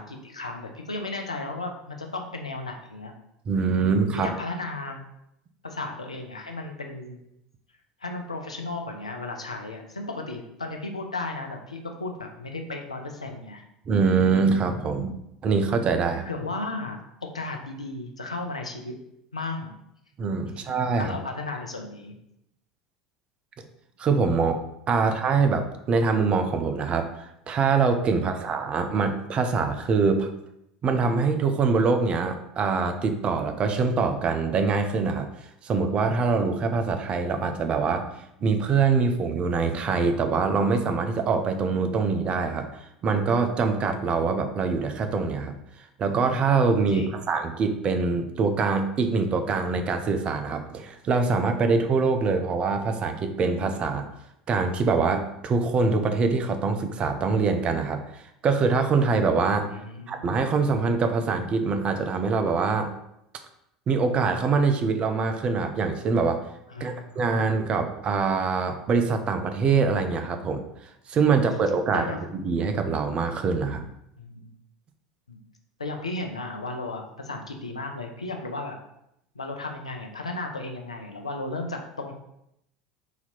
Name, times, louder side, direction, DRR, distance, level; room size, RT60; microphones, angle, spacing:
voice 1, 0.0-3.1 3.8-5.0 5.6-7.2 8.0-13.6 16.3-18.9 19.3-19.7 20.5-22.1 28.1-28.3 46.9-47.2 59.7-60.3 66.7-67.1 71.9-72.3 74.2-74.5 75.3-75.4 75.8-78.8 79.3-82.1, left 2 dB, 85° left, 3 dB, 0.5 m, -35 dB
voice 2, 3.5-4.3 13.9-16.3 20.2-21.2 24.0-24.6 24.9-30.3 30.8-35.3 35.6-38.1 38.4-42.7 43.0-45.5 46.0-54.1 54.5-59.7 60.1-62.9 63.9-66.4 66.8-70.6 71.1-72.1 72.3-73.9, right 4 dB, 35° right, 6 dB, 0.5 m, -24 dB
4.0 x 2.8 x 4.3 m, 0.80 s
figure-of-eight pair, 75°, 3 cm